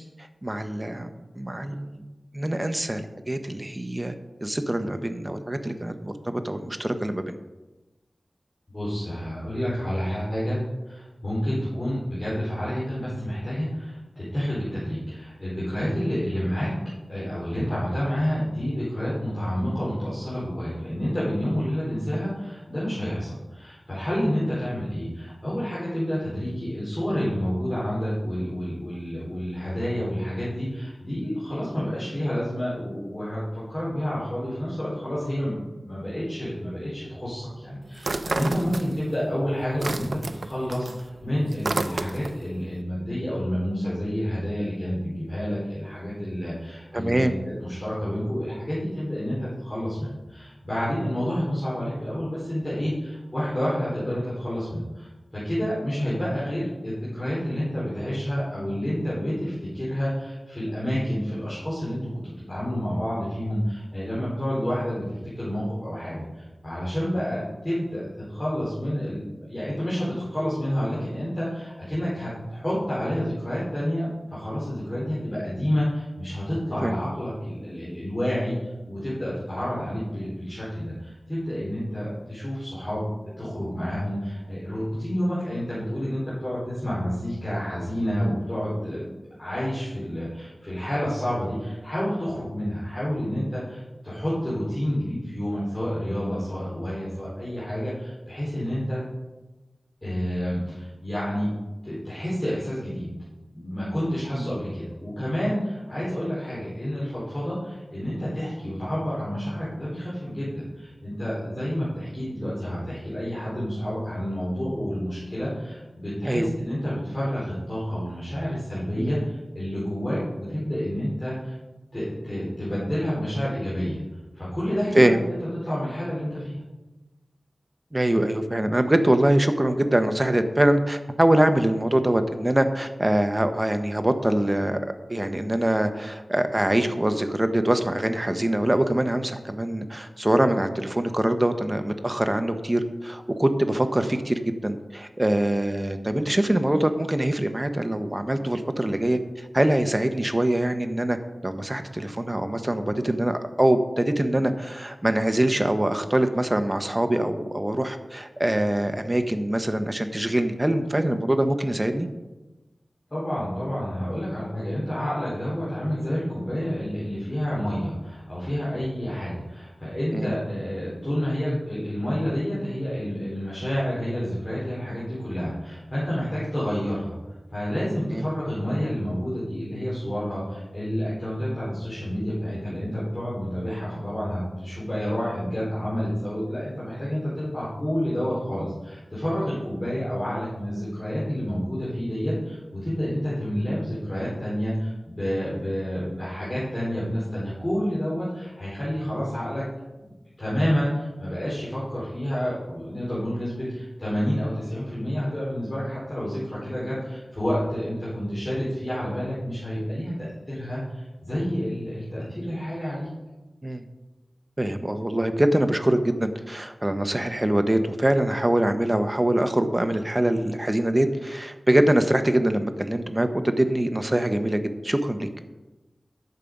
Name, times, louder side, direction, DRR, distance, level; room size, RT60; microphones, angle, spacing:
voice 1, 0.4-1.1 1.3-2.0 2.3-4.1 4.4-7.4 15.8-15.9 38.5-38.7 46.9-47.4 76.8-77.0 104.3-104.6 116.2-116.5 119.0-119.2 124.9-125.2 127.9-134.8 135.1-151.2 151.4-162.1 170.1-170.4 178.1-178.2 213.6-213.8 214.6-225.3, right 1 dB, 25° right, 7 dB, 1.0 m, -24 dB
voice 2, 8.7-10.6 10.8-16.7 17.1-47.3 47.6-55.1 55.3-78.6 78.9-83.0 83.4-99.0 100.0-101.5 101.8-103.1 103.5-121.5 121.9-124.0 124.3-126.6 163.1-177.1 177.5-199.6 200.0-213.1, equal, 30° left, -9 dB, 4.1 m, -29 dB
Puffy Chips Falling On Table, 38.0-39.2 39.5-42.5, right 3 dB, 70° right, 0.5 m, -30 dB
10.5 x 7.4 x 5.3 m, 1.1 s
wide cardioid pair, 70°, 0 cm